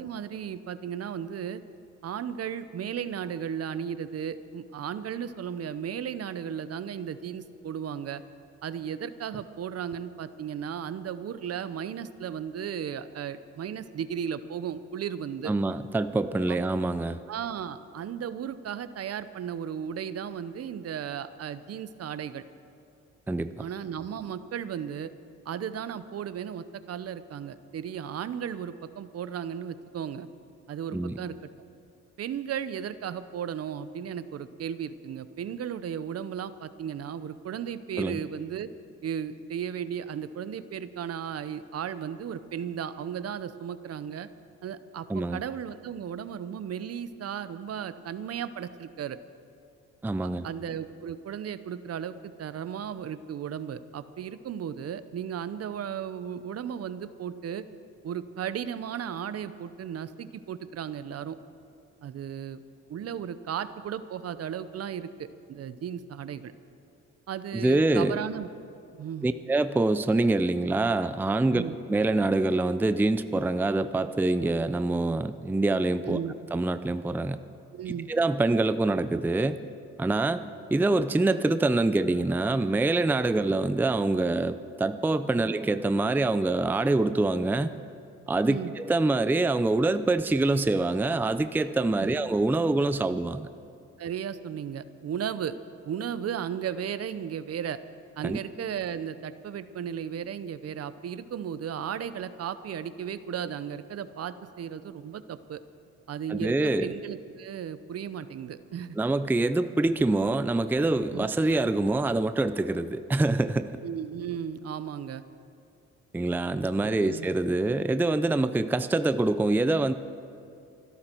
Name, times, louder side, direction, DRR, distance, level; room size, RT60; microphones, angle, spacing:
voice 1, 0.0-1.6 2.0-8.2 8.6-15.5 16.5-16.6 17.3-22.4 23.6-25.1 25.5-30.3 30.7-31.5 32.2-38.7 39.0-44.3 44.6-49.2 50.4-57.6 58.0-61.4 62.0-62.6 62.9-66.5 67.3-68.5 68.9-69.3 71.5-71.8 76.1-76.3 77.7-78.1 88.4-88.7 92.0-92.1 94.0-95.5 95.8-97.8 98.2-105.6 106.1-109.0 111.1-111.3 113.8-115.2 116.8-117.3, right 8 dB, 55° right, 13 dB, 0.7 m, -35 dB
voice 2, 15.5-17.2 23.3-23.6 30.9-31.2 38.0-38.2 45.1-45.4 50.0-50.5 67.5-68.2 69.2-71.6 71.9-76.2 76.5-77.4 78.1-79.6 80.0-80.4 80.7-87.7 88.3-93.5 98.2-98.4 106.3-106.9 109.0-113.7 116.1-119.9, right 2 dB, 5° right, 12 dB, 0.5 m, -25 dB
25.5 x 12.5 x 4.5 m, 2.6 s
cardioid pair, 90°, 30 cm